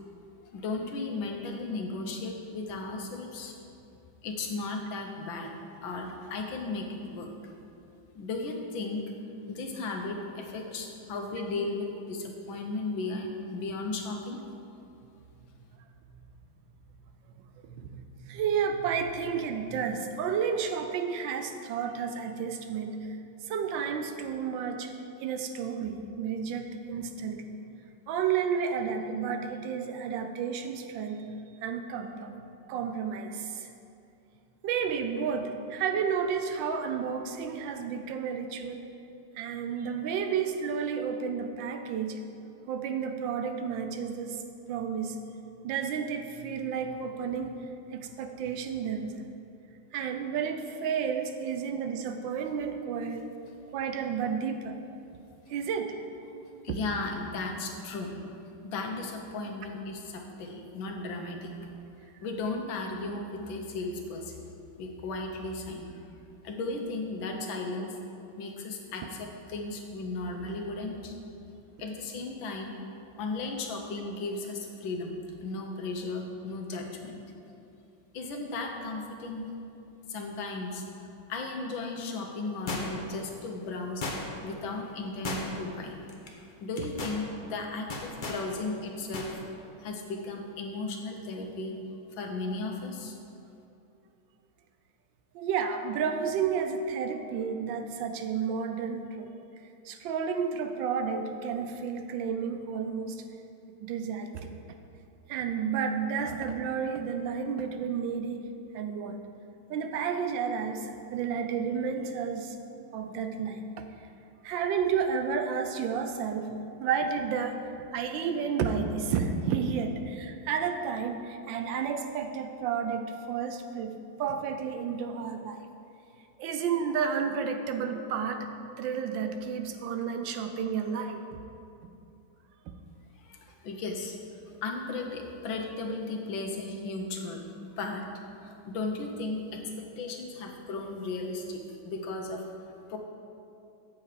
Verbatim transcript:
Don't we mentally negotiate with ourselves? It's not that bad, or I can make it work. Do you think this habit affects how we deal with disappointment beyond, beyond shopping? Yep, I think it does. Online shopping has taught us adjustment, sometimes too much. In a store we reject instantly. Online we adapt, but it is adaptation strength and comp- compromise. Maybe both. Have you noticed how unboxing has become a ritual? And the way we slowly open the package, hoping the product matches this promise, doesn't it feel like opening expectation themselves? And when it fails, isn't the disappointment quite, quieter but deeper? Is it? Yeah, that's true. That disappointment is subtle, not dramatic. We don't argue with a salesperson, we quietly sign. Uh, Do you think that silence makes us accept things we normally wouldn't? At the same time, online shopping gives us freedom, no pressure, no judgment. Isn't that comforting? Sometimes I enjoy shopping online just to browse without intending to buy. Do you think the act of browsing itself has become emotional therapy for many of us? Yeah, browsing as a therapy, that's such a modern trope. Scrolling through product can feel claiming almost desire. And but does the blurry the line between needy and want? When the package arrives, reality reminds us of that line. Haven't you ever asked yourself, why did the I even buy this? Yet, other time, an unexpected product first fit perfectly into our life. Isn't the unpredictable part thrill that keeps online shopping alive? Yes, unpredictability plays a huge role. But don't you think expectations have grown realistic because of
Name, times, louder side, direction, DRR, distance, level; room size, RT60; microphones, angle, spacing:
voice 1, 0.4-3.5 4.2-5.5 5.8-7.3 8.1-9.0 9.5-14.4 56.6-58.2 58.6-61.5 62.0-64.4 64.8-65.9 66.4-68.0 68.4-71.1 71.8-72.7 73.2-75.1 75.4-77.2 78.1-79.5 80.1-80.9 81.3-84.0 84.4-86.0 86.6-89.4 89.8-91.7 92.1-93.1 133.2-134.2 134.6-138.0 138.4-142.4 142.9-143.0, left 3 dB, 85° left, 2 dB, 1.7 m, -35 dB
voice 2, 17.6-23.0 23.5-24.9 25.2-27.4 28.1-32.3 32.7-33.7 34.6-38.9 39.4-42.2 42.7-44.4 44.7-45.2 45.6-47.5 47.9-49.2 49.9-53.2 53.7-54.8 55.5-56.0 86.8-86.9 95.3-99.3 99.8-103.2 103.8-104.5 105.3-108.5 108.7-109.2 109.7-112.6 112.9-113.6 114.4-116.5 116.8-123.9 124.2-125.6 126.4-128.5 128.8-131.2, right 6 dB, 80° right, 6 dB, 1.3 m, -31 dB
sound 1, 82.7-83.2 84.0-84.5 85.2-85.8 86.1-86.3 86.7-87.2 87.9-88.4 89.1-89.3 89.6-89.7, left 3 dB, 40° left, 0.7 m, -35 dB
8.0 x 7.2 x 4.9 m, 2.7 s
omnidirectional pair, 2.1 m